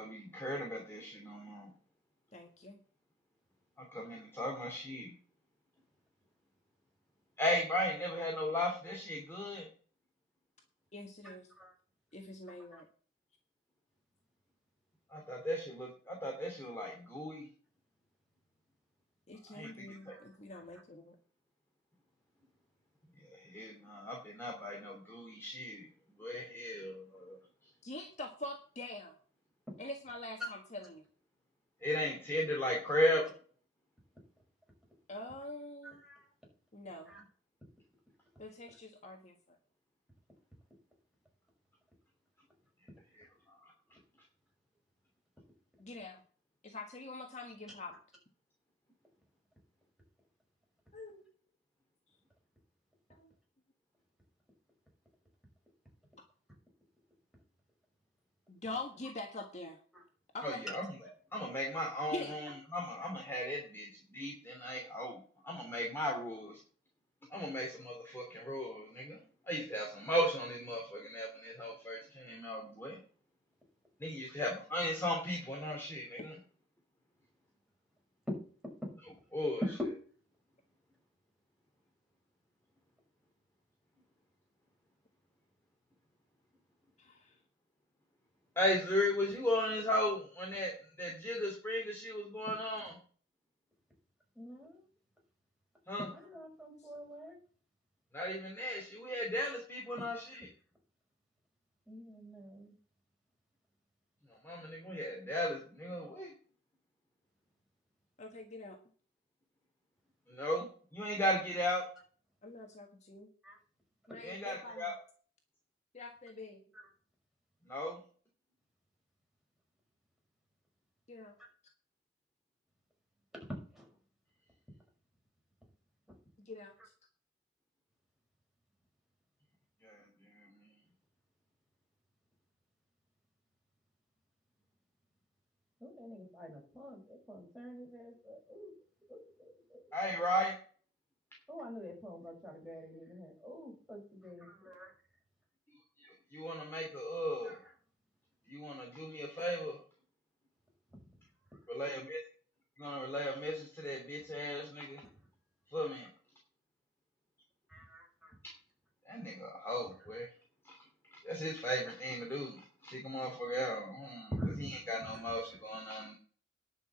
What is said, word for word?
I be caring about that shit no more. Thank you. I come in and talk my shit. Hey, bro, I ain't never had no lobster. That shit good. Yes, it is. If it's made right. I thought that shit look. I thought that shit look like gooey. It can't be if we don't make it work. Yeah, hell nah. I been not buy no gooey shit. But hell, uh, get the fuck down. And it's my last time telling you. It ain't tender like crab. Um, no. The textures are different. Get out. If I tell you one more time, you get popped. Don't get back up there. I'm oh like, yeah, I'm, I'm gonna make my own. I'm gonna, I'm gonna have that bitch deep in like oh. I'm gonna make my rules. I'm gonna make some motherfucking rules, nigga. I used to have some motion on this motherfucking app when this whole first came out, boy. Nigga used to have a hundred some people and all shit, nigga. No bullshit. Hey, Zuri, was you on this hoe when that, that Jigga Springer shit was going on? Mm-hmm. Huh? I know from Fort Not even that shit. We had Dallas people and our shit. Yeah, no. No, mama, nigga, we had Dallas. Nigga, wait. Okay, get out. No, you ain't gotta get out. I'm not talking to you. You ain't, ain't gotta get out. Get off that bed. No. Get out. Get out. God damn me. Who that nigga fighting a punk? That punk turned his ass up. Ooh. Hey, right? Oh, I knew that punk was trying to grab it in his hand. Oh, fuck you, baby. You wanna make a uh? You wanna do me a favor? Relay a message. You wanna relay a message to that bitch ass nigga for me? That nigga a hoe, boy. That's his favorite thing to do. Kick a motherfucker out. Mm, Cause he ain't got no motion going on.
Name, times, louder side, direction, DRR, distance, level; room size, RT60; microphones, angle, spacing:
voice 1, 0.0-1.7 3.9-5.1 7.4-9.7 15.1-17.4 19.5-20.1 23.4-25.8 26.2-27.4 31.8-33.2 60.4-60.9 61.3-66.5 67.3-69.2 69.5-73.0 74.0-76.3 79.3-79.6 88.6-92.9 95.9-96.0 98.1-100.2 104.4-106.3 110.3-111.8 114.2-114.9 117.7-118.0 129.8-130.0 130.4-130.5 139.9-140.5 146.0-147.6 148.5-149.8 151.7-152.2 152.8-155.0 155.7-156.1 159.1-160.3 160.7-160.8 161.2-164.3 164.9-166.1, left 1 dB, 15° left, -1 dB, 2.9 m, -36 dB
voice 2, 2.3-2.8 10.9-11.5 12.1-12.9 19.3-21.1 27.8-29.1 29.8-31.0 35.1-36.0 36.7-37.1 38.4-39.6 45.8-46.2 46.6-48.0 50.9-51.2 53.2-53.3 58.5-59.8 60.3-60.6 62.1-62.4 63.4-63.7 87.0-87.3 108.2-108.8 112.4-113.3 114.1-114.9 115.9-116.6 121.1-121.3 126.4-126.7, left 2 dB, 40° left, 3 dB, 1.6 m, -45 dB
voice 3, 11.2-11.7 12.7-12.8 19.6-20.8 29.7-29.8 30.4-30.5 35.8-36.3 37.1-37.2 59.9-60.0 78.3-78.9 79.6-79.9 94.4-94.9 96.1-97.4 100.0-100.5 101.9-102.7 113.4-113.6 116.7-116.9 123.3-123.5 123.7-124.0 126.1-126.2 135.8-138.7 139.1-140.1 141.5-144.9 147.4-147.7 150.9-151.0 151.5-151.6 157.7-158.3 160.0-160.1 164.3-165.6, equal, 5° right, -2 dB, 5.7 m, -45 dB
11.0 x 5.9 x 7.3 m, 0.42 s
head